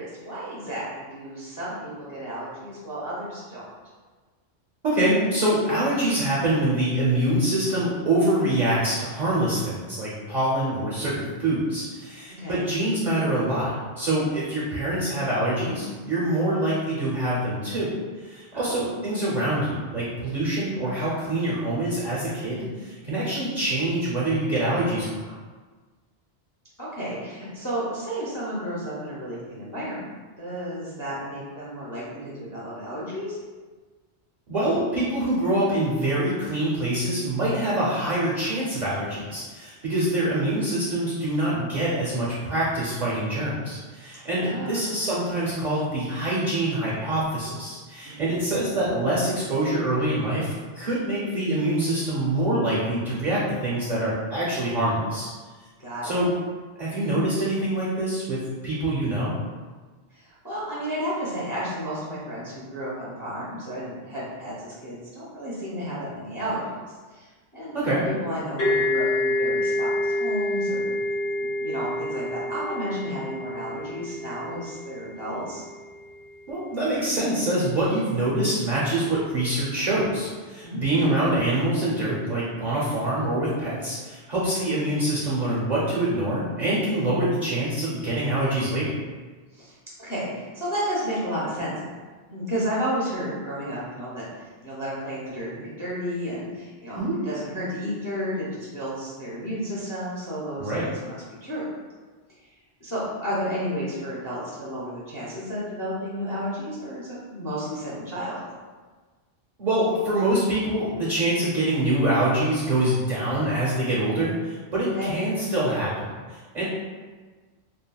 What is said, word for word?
Why exactly do some people get allergies while others don't? Okay, so allergies happen when the immune system overreacts to harmless things like pollen or certain foods. But Okay. genes matter a lot. So if your parents have allergies, you're more likely to have them too. Also, Oh, things around you, like pollution or how clean your home is as a kid, can actually change whether you get allergies or not. okay. So, say if someone grows up in a really clean environment, does that make them more likely to develop allergies? Well, people who grow up in very clean places might have a higher chance of allergies because their immune systems do not get as much practice fighting germs. And this is Oh, sometimes called the hygiene hypothesis. And it hmm, says that less exposure early in life could make the immune system more likely to react to things that are actually harmless. got it. So, have you noticed anything like this with people you know? Well, I mean, I'd have to say, actually, most of my friends who grew up on farms and had pets as kids don't really seem to have that many allergies. And for Okay. people I know who grew up in very spotless homes or, you know, things like that, often mention having more allergies now as they're adults. Well, that makes sense as what you've noticed matches what research shows. Being Hmm. around animals and dirt, like on a farm or with pets, helps the immune system learn what to ignore and can lower the chances of getting allergies later. Okay, so that does make a lot of sense because I've always heard growing up, you know, that, you know, let them play in the dirt and get dirty and, you know, Mhm. it doesn't hurt to eat dirt. It just builds their immune system. So those Right. things must be true. So, are there any ways for adults to lower their chances of developing new allergies, or is it mostly set in childhood? Well, for most people, the chance of getting new allergies goes down as they get older, but it Okay. can still happen. And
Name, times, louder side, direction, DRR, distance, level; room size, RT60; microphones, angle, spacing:
voice 1, 0.0-3.7 12.3-12.7 18.5-18.8 23.0-23.2 26.8-30.0 30.4-33.4 44.4-45.0 48.0-48.5 55.8-56.2 60.1-66.6 67.1-67.8 68.0-70.9 71.4-75.6 80.6-80.8 89.5-92.0 92.3-101.7 102.4-102.5 102.8-108.5 114.9-115.1, equal, 25° left, -7 dB, 0.5 m, -32 dB
voice 2, 4.8-18.0 18.2-25.3 34.5-55.3 56.0-56.3 56.8-59.3 67.7-68.1 76.5-89.0 96.9-97.2 100.6-100.9 109.6-115.9 116.3-116.6, right 1 dB, 50° right, -7 dB, 0.7 m, -25 dB
sound 1, 68.6-76.1, left 1 dB, 75° left, 1.0 m, -28 dB
3.4 x 2.1 x 2.2 m, 1.4 s
omnidirectional pair, 1.2 m